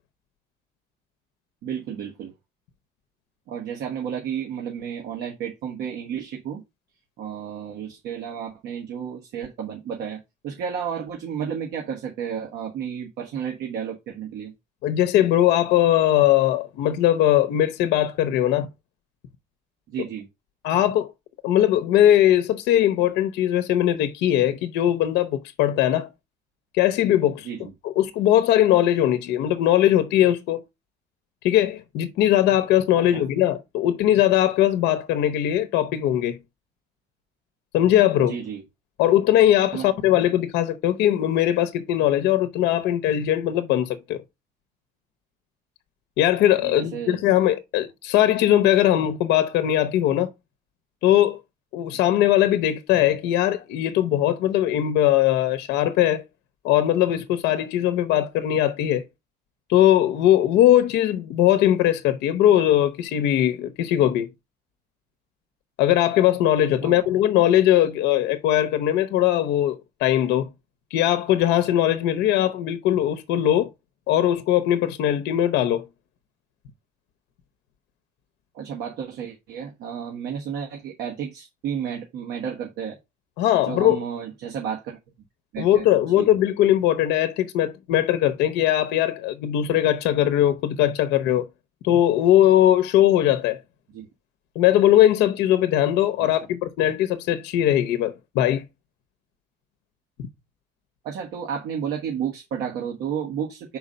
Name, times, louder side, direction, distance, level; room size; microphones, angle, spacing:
voice 1, 1.6-2.3 3.5-6.6 7.2-14.5 19.9-20.3 27.4-27.7 33.0-33.2 38.2-38.6 39.7-40.1 46.6-47.2 66.8-67.0 78.5-83.0 83.7-84.9 85.5-85.9 86.2-86.3 93.9-94.1 96.2-96.4 101.0-103.8, right 8 dB, 85° right, 1.4 m, -32 dB
voice 2, 14.8-18.7 20.6-21.1 21.4-26.1 26.7-27.5 27.8-30.6 31.4-36.4 37.7-38.4 39.0-44.2 46.2-50.3 51.0-51.4 51.7-56.2 56.6-59.0 59.7-64.3 65.8-70.5 70.9-73.7 74.1-75.8 83.4-84.0 85.6-91.5 91.8-93.6 94.6-98.6, left 12 dB, 90° left, 0.7 m, -20 dB
5.5 x 4.6 x 5.1 m
cardioid pair, 110°, 17 cm